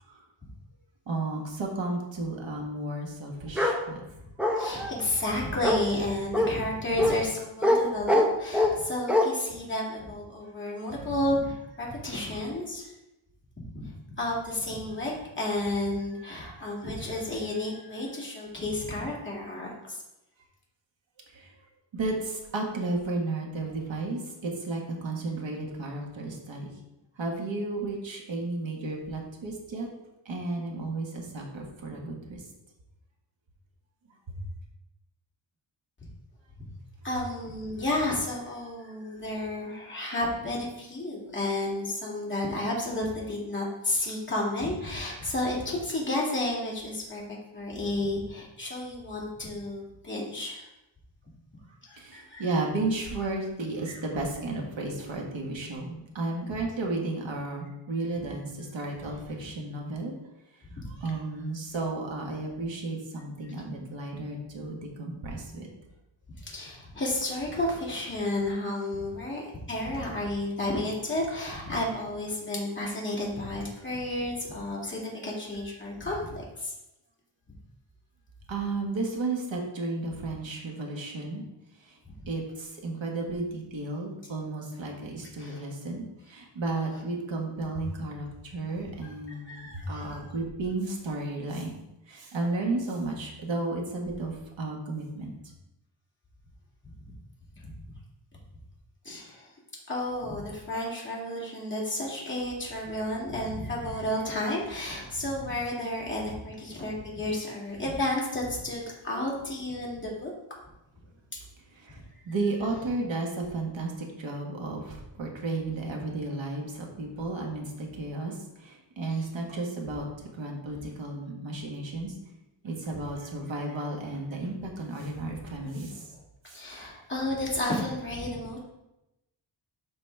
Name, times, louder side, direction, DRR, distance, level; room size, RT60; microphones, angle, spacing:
voice 1, 1.1-4.0 12.4-12.5 21.3-21.5 21.9-26.7 27.2-29.9 30.2-32.4 34.3-34.4 51.9-60.1 61.0-65.7 78.5-81.4 81.8-82.0 82.3-91.7 92.1-95.3 111.7-120.1 120.3-122.1 122.6-126.0 126.5-126.6, right 2 dB, 70° right, 0 dB, 1.7 m, -33 dB
Bark, 3.6-3.8 4.4-5.0 5.6-5.8 6.3-6.5 7.0-7.2 7.6-7.8 8.1-8.7 9.1-9.3, left 1 dB, 5° right, 0.8 m, -23 dB
voice 2, 4.6-12.9 13.6-20.0 36.0-36.1 37.0-47.2 47.5-50.6 51.8-52.5 60.8-60.9 66.4-76.7 85.4-85.7 89.0-89.1 89.5-90.3 97.6-97.7 99.0-99.5 99.9-110.3 111.3-111.4 119.1-119.2 126.5-128.6, left 1 dB, 25° left, -4 dB, 2.4 m, -32 dB
12.0 x 4.2 x 3.5 m, 0.92 s
wide cardioid pair, 145°, 47 cm